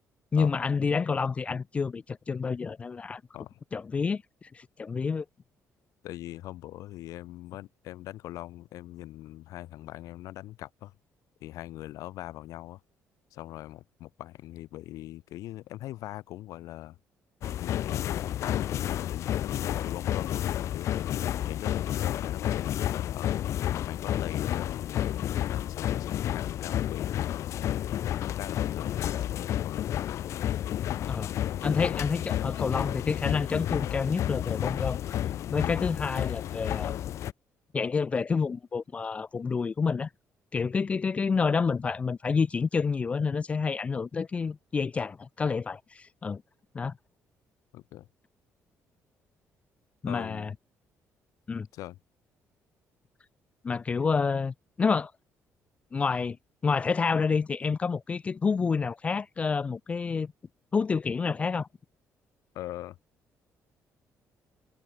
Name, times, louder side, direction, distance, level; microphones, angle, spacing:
voice 1, 0.3-3.2 3.7-5.3 31.1-31.3 31.6-35.0 35.5-37.0 37.7-40.1 40.5-46.4 46.7-46.9 50.0-50.5 51.5-51.7 53.6-55.1 55.9-56.4 56.6-60.3 60.7-61.7, left 5 dB, 20° left, 0.3 m, -28 dB
voice 2, 6.0-10.9 11.4-12.8 13.3-17.0 17.6-20.9 21.4-23.4 23.9-27.8 28.2-30.0 35.8-35.9 47.7-48.1 50.0-50.5 51.7-52.0 62.5-63.0, left 15 dB, 85° left, 3.1 m, -42 dB
sound 1, 17.4-37.3, left 11 dB, 60° left, 1.8 m, -31 dB
cardioid pair, 160°, 6 cm